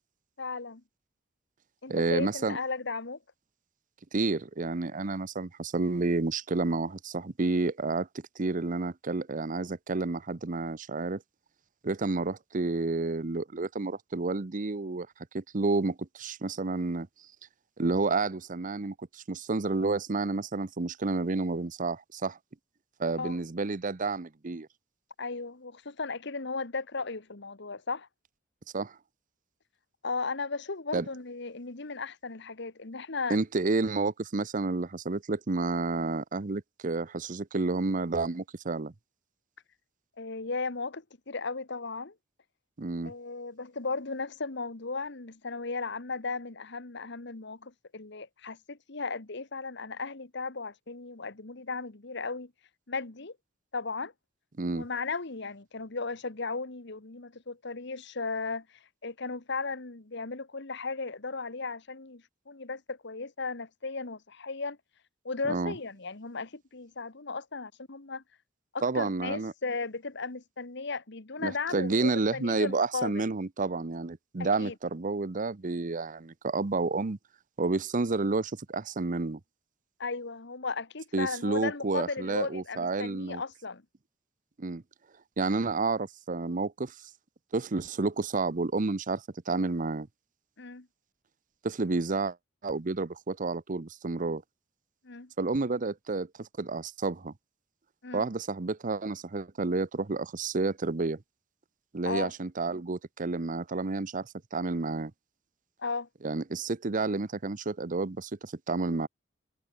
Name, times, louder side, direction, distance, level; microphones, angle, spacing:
voice 1, 0.4-0.8 1.8-3.2 23.2-23.4 25.2-28.1 30.0-33.4 40.2-42.1 43.0-52.5 52.9-53.4 53.7-54.1 54.7-58.6 59.0-64.8 65.2-68.2 68.7-73.2 74.6-74.7 80.0-83.8 90.6-90.9 95.0-95.3 98.0-98.3 102.0-102.3 105.8-106.1, left 4 dB, 65° left, 1.6 m, -36 dB
voice 2, 1.9-2.6 4.1-8.1 8.4-11.2 11.8-15.1 15.3-17.1 17.8-22.4 23.0-24.7 28.7-29.0 30.9-31.1 33.3-38.9 42.8-43.1 54.6-54.9 65.5-65.7 68.8-69.5 71.4-77.2 77.6-79.4 81.1-83.4 84.6-84.8 85.4-87.0 87.5-90.1 91.6-92.4 92.6-94.4 95.4-97.3 98.1-101.2 101.9-105.1 106.2-109.1, right 3 dB, 45° right, 0.8 m, -30 dB
head